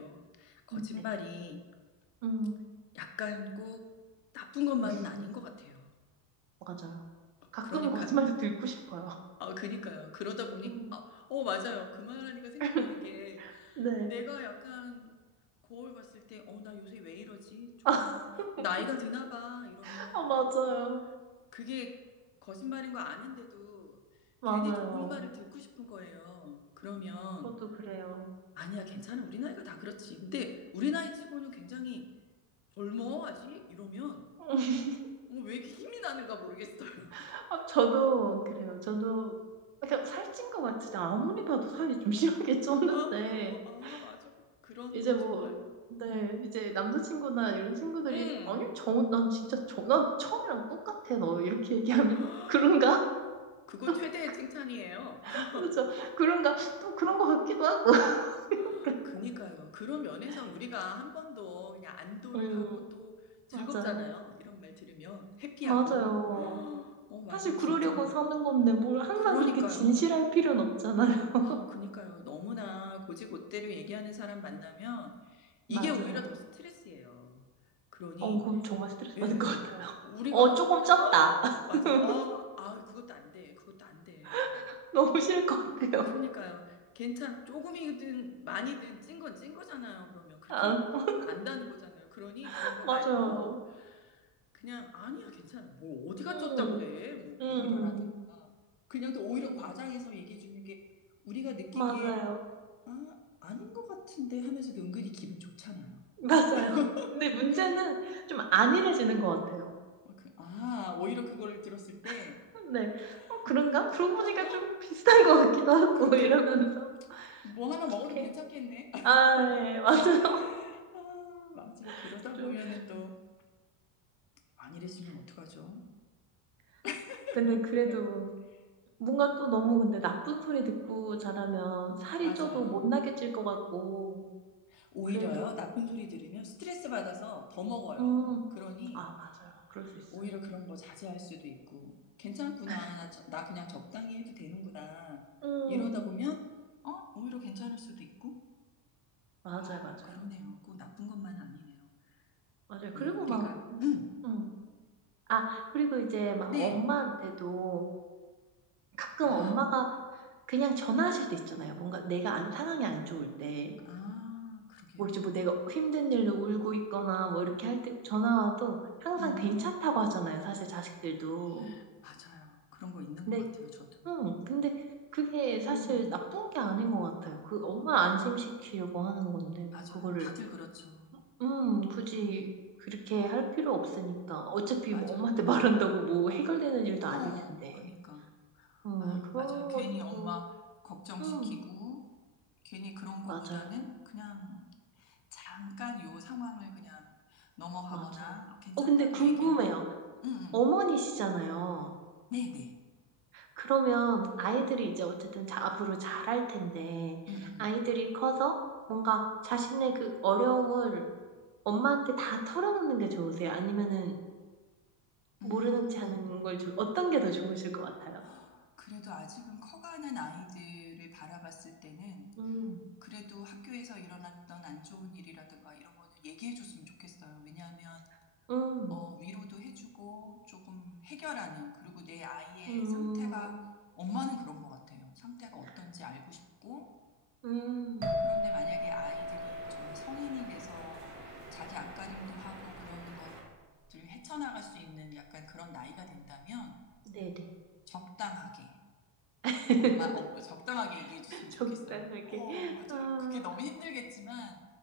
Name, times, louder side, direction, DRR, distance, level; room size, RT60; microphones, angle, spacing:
voice 1, 0.0-1.6 2.9-3.8 4.3-5.9 7.6-8.1 9.4-15.1 15.7-17.7 18.0-18.2 18.6-20.3 21.5-21.9 22.4-24.0 24.5-27.5 28.6-32.0 32.8-34.2 35.3-37.1 42.9-44.4 44.6-45.6 48.0-48.6 52.1-52.7 53.7-55.6 58.6-63.1 63.5-66.1 66.3-68.1 69.2-70.0 71.4-77.4 77.9-78.4 79.2-79.6 80.0-80.5 80.8-84.4 86.0-90.7 91.3-94.2 94.5-97.9 98.3-98.5 98.9-100.8 101.2-102.2 102.9-106.0 106.5-107.2 107.5-107.8 110.1-112.4 113.1-113.8 114.2-114.7 116.2-116.4 117.4-119.1 119.7-119.9 120.2-123.1 124.6-125.8 126.8-127.4 132.2-132.9 134.7-138.3 138.6-139.1 139.7-145.2 145.7-146.4 146.8-148.4 149.6-151.9 152.9-154.1 156.5-156.8 159.2-159.6 163.8-165.3 169.1-169.5 171.5-174.1 175.7-176.0 179.7-181.2 182.3-182.5 184.9-185.3 187.1-188.3 188.6-190.4 190.8-192.0 192.6-194.7 195.0-199.5 200.2-200.6 202.3-202.7 207.3-207.8 215.4-216.1 218.2-222.6 223.0-228.0 228.9-233.6 234.0-236.9 238.2-241.0 241.5-243.3 243.9-246.8 247.9-248.8 249.8-254.6, left 6 dB, 55° left, 6 dB, 0.5 m, -41 dB
voice 2, 2.2-2.6 6.7-7.0 7.5-9.2 10.6-10.8 12.6-12.9 13.4-14.1 17.8-18.7 19.8-21.0 24.4-25.2 27.4-28.3 34.4-35.0 37.1-39.4 39.8-43.5 43.8-44.1 44.9-45.5 45.9-53.0 53.9-54.0 55.2-59.0 60.3-60.4 62.3-62.8 63.5-64.0 65.6-66.6 67.3-69.5 69.8-71.6 75.7-76.1 78.2-79.9 80.3-81.3 81.8-82.1 84.2-86.1 90.5-91.2 92.4-93.6 96.3-96.8 97.4-98.1 99.4-99.5 101.7-102.4 106.2-106.8 107.2-109.7 112.0-112.2 112.5-114.7 115.1-117.5 117.7-117.9 119.0-120.4 121.8-122.6 127.4-128.3 129.0-134.2 135.1-135.5 138.0-138.4 138.9-139.9 142.7-142.8 145.4-146.0 149.4-150.2 152.7-153.8 154.3-154.4 155.3-157.9 159.0-159.9 160.5-163.8 165.0-171.7 173.3-173.4 174.0-174.7 175.1-180.3 181.4-182.5 182.8-187.3 187.6-187.7 188.8-189.8 190.1-190.3 191.2-191.6 193.3-193.7 197.9-198.0 198.8-199.8 200.5-201.9 203.3-207.2 207.6-208.6 208.9-211.0 211.7-214.2 215.4-218.2 222.4-222.8 228.5-229.0 232.7-233.6 237.4-238.1 247.1-247.5 249.4-250.1 251.3-253.4, right 5 dB, 65° right, 6 dB, 0.6 m, -30 dB
sound 1, 238.0-241.6, left 2 dB, 20° right, 0.4 m, -36 dB
sound 2, 238.1-243.4, right 2 dB, 50° right, 1.0 m, -49 dB
3.9 x 2.3 x 4.1 m, 1.3 s
cardioid pair, 135°, 48 cm